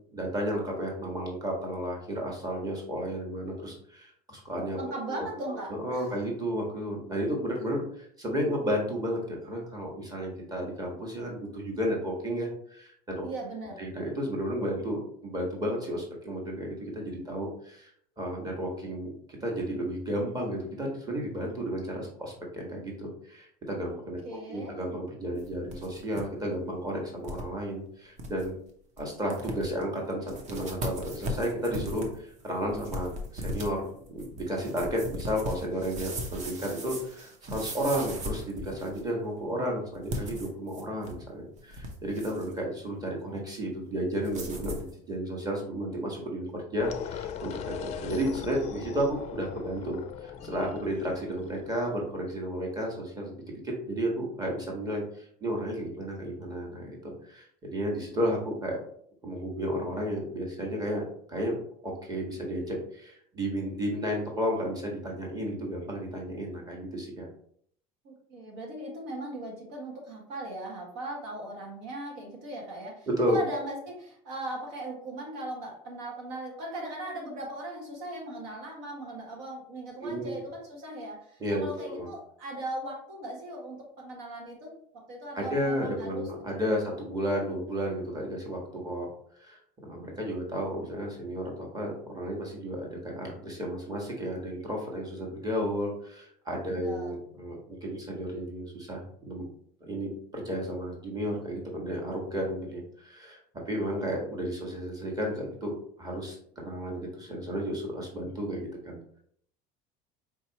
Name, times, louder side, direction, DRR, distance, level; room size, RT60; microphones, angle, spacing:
voice 1, 0.1-4.8 5.1-5.2 5.4-13.3 13.8-17.9 18.2-19.1 19.4-24.2 24.5-28.6 29.0-33.8 34.1-53.4 53.6-58.8 59.2-61.6 61.8-67.3 73.1-73.4 80.0-80.4 81.4-82.1 85.3-89.1 89.4-99.5 99.8-103.4 103.7-109.0, equal, 20° right, -1 dB, 1.3 m, -33 dB
voice 2, 4.7-6.1 13.2-13.8 23.9-24.0 24.2-24.8 68.0-84.7 85.1-86.9 96.6-97.1, right 1 dB, 85° right, -1 dB, 1.7 m, -38 dB
sound 1, 25.4-26.2 26.6-26.7 27.2-27.5 27.9-28.0 28.2-28.5 29.0-29.1 29.3-29.8 30.3-39.1 40.0-41.2 41.6-42.5 44.2-44.9, equal, 40° right, 0.9 m, -37 dB
sound 2, 46.8-51.9, left 8 dB, 40° left, 0.4 m, -39 dB
4.6 x 2.9 x 2.9 m, 0.63 s
supercardioid pair, 125°, 18 cm